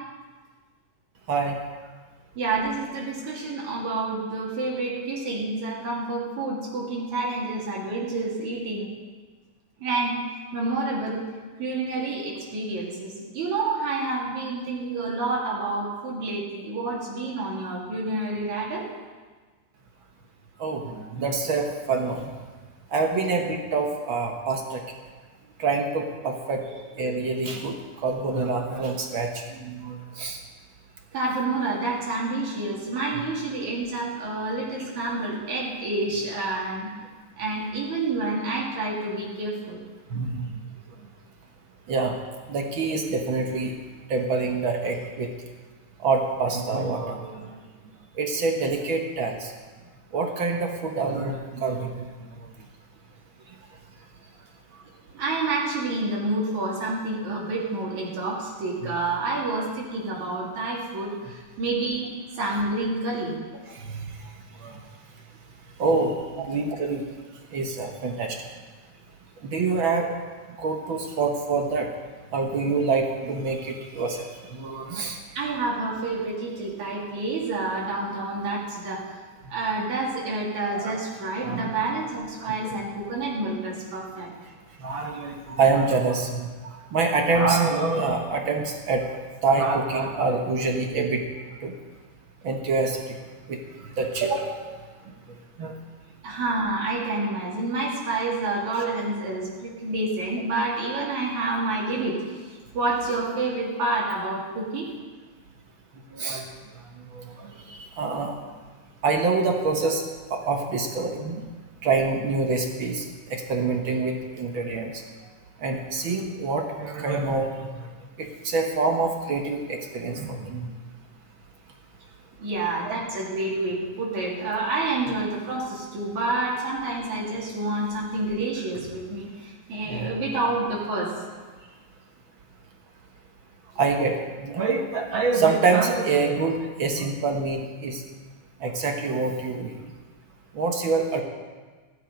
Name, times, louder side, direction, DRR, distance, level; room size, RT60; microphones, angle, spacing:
voice 1, 1.3-1.6 20.6-22.3 22.9-24.8 25.6-26.6 27.0-27.8 28.0-30.4 40.1-40.4 41.9-42.1 42.5-43.7 44.1-45.3 46.0-47.5 48.2-49.5 50.1-52.1 58.8-58.9 63.8-64.1 64.6-64.8 65.8-67.1 67.5-68.4 69.4-70.1 70.6-71.9 72.3-75.2 80.7-80.9 81.4-81.6 82.4-82.8 84.8-89.1 89.4-91.2 91.6-91.7 92.4-93.1 93.5-94.6 95.6-95.7 106.1-106.4 107.1-108.3 109.0-110.0 110.3-111.4 111.8-113.0 113.3-114.9 115.6-117.9 118.2-120.7 122.8-122.9 129.8-130.1 133.8-134.2 134.4-138.0 138.6-139.7 140.5-141.2, right 4 dB, 55° right, 3 dB, 1.5 m, -26 dB
voice 2, 2.4-8.9 9.8-10.1 10.5-11.2 11.6-18.9 26.6-26.8 31.1-36.9 37.4-39.8 55.1-62.1 62.4-63.4 75.4-79.2 79.5-84.3 96.2-104.9 122.4-131.1, right 2 dB, 70° right, -4 dB, 3.8 m, -28 dB
15.0 x 12.0 x 5.3 m, 1.4 s
omnidirectional pair, 3.5 m